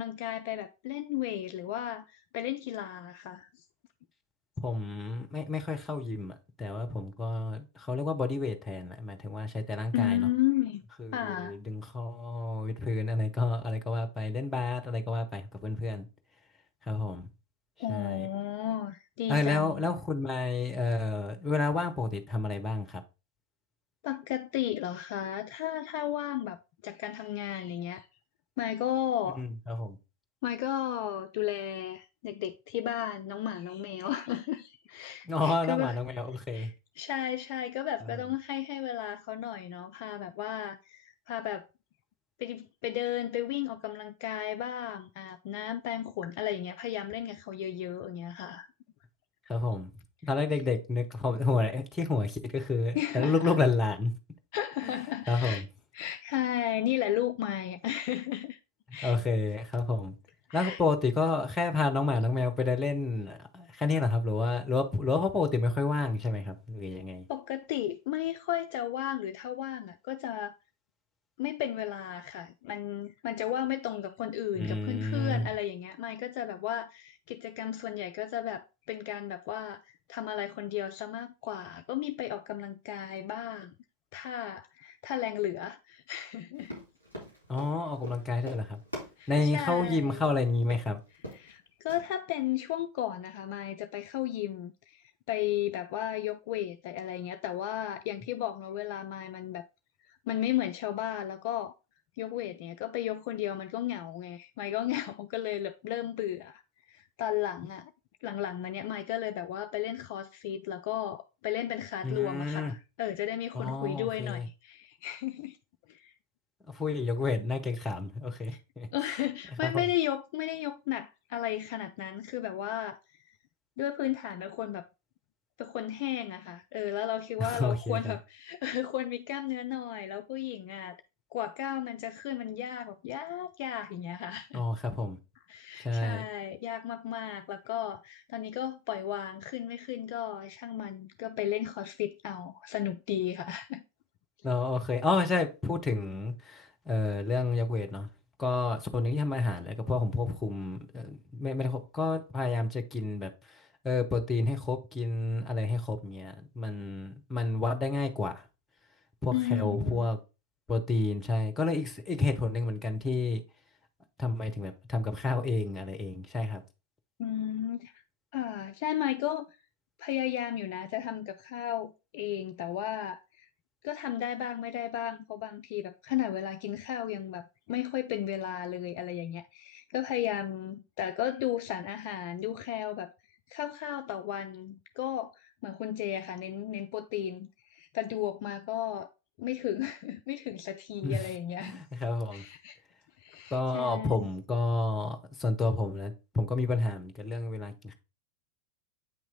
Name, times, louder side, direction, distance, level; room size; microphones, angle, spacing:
voice 1, 0.0-3.5 9.9-10.8 11.1-11.6 17.8-19.9 24.0-26.6 26.8-28.1 28.6-29.4 30.4-36.0 36.5-41.7 42.4-48.7 52.9-53.5 54.5-55.6 55.9-58.6 58.9-59.2 60.5-60.8 67.3-70.5 71.4-83.7 84.1-86.7 89.2-90.2 91.3-99.6 100.1-101.7 102.2-106.6 106.9-107.9 108.2-115.6 115.9-116.1 118.9-123.0 123.3-123.4 123.8-124.8 125.6-131.0 131.3-134.6 135.5-143.8 159.3-160.1 167.2-168.0 168.3-169.6 170.0-173.5 173.8-183.1 183.5-189.1 189.4-191.8 192.3-192.8 193.2-194.3, left 12 dB, 50° left, 0.3 m, -34 dB
voice 2, 4.6-10.3 11.0-16.0 16.8-17.3 17.9-18.3 19.3-23.0 29.4-30.0 35.2-36.7 49.5-49.9 50.2-54.1 54.8-54.9 55.3-55.6 58.9-60.1 60.5-67.2 74.6-75.4 87.5-88.8 89.3-91.0 112.0-112.7 113.5-114.4 116.7-119.2 119.6-119.8 127.4-128.2 134.5-135.2 135.8-136.2 144.4-148.1 148.4-158.5 159.2-160.2 160.7-163.4 164.2-166.6 191.0-191.3 191.6-192.4 193.5-197.9, left 3 dB, 15° left, 1.0 m, -30 dB
Run, 86.6-90.4 90.7-90.9 91.1-91.5 91.9-92.0, equal, 85° right, 2.6 m, -42 dB
8.5 x 3.0 x 3.7 m
figure-of-eight pair, 90°, 0 cm